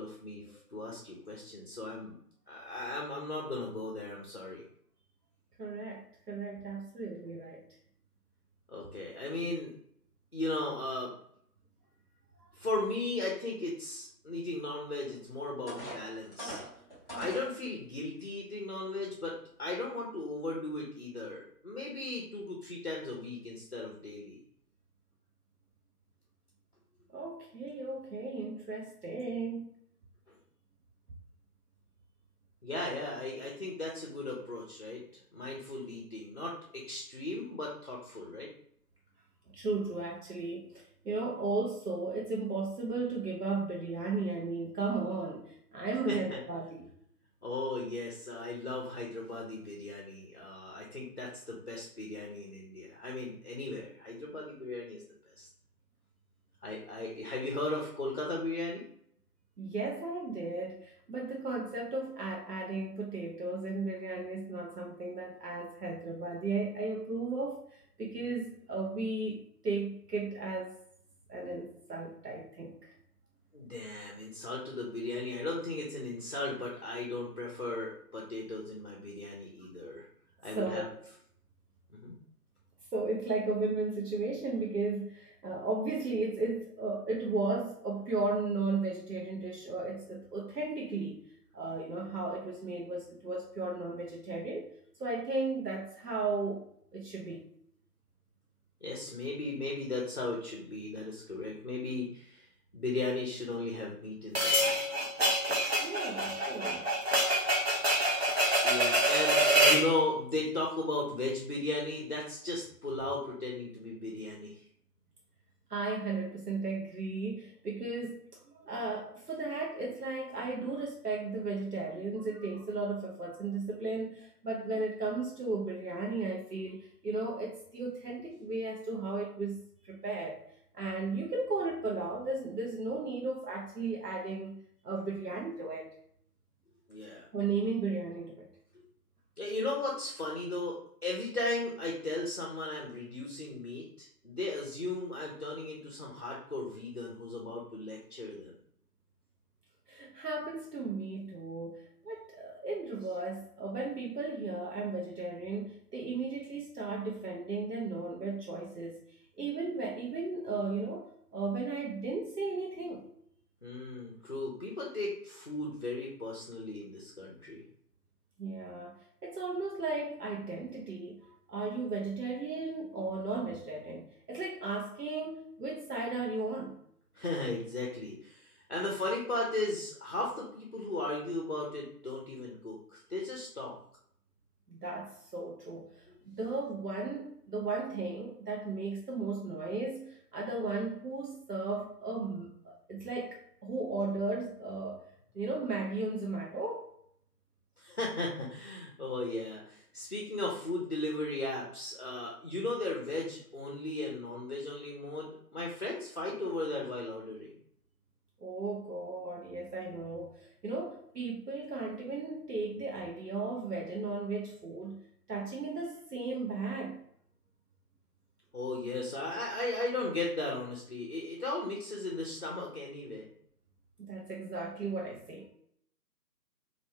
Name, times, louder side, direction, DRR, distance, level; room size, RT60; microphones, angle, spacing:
voice 1, 0.0-2.2 2.5-4.6 8.7-9.7 10.3-11.1 12.5-16.6 17.1-24.4 32.6-35.0 35.3-38.5 46.0-46.4 47.4-55.0 55.4-55.5 56.6-58.8 73.5-80.1 80.4-80.9 81.9-82.2 98.8-102.5 102.7-104.7 108.6-114.6 136.9-137.3 138.7-138.8 139.4-148.5 163.6-167.6 177.1-183.8 197.8-207.5 218.5-223.3, left 2 dB, 45° left, -1 dB, 0.6 m, -36 dB
voice 2, 5.6-7.6 12.4-12.5 27.1-29.7 39.5-46.9 59.6-70.8 71.3-72.9 80.6-80.9 82.9-94.7 95.0-96.6 96.9-97.5 105.8-107.3 115.7-130.4 130.7-135.9 137.3-138.5 149.9-159.0 159.4-161.1 161.3-163.0 168.4-176.8 184.7-195.0 195.3-196.9 208.4-215.0 215.3-217.0 224.0-225.5, right 3 dB, 75° right, -2 dB, 0.9 m, -35 dB
sound 1, 15.1-15.2 15.7-17.5 18.2-18.3 18.8-19.0, equal, ahead, 1.3 m, -42 dB
sound 2, 104.4-109.9, right 1 dB, 40° right, 0.7 m, -26 dB
2.7 x 2.6 x 3.3 m, 0.67 s
figure-of-eight pair, 160°, 48 cm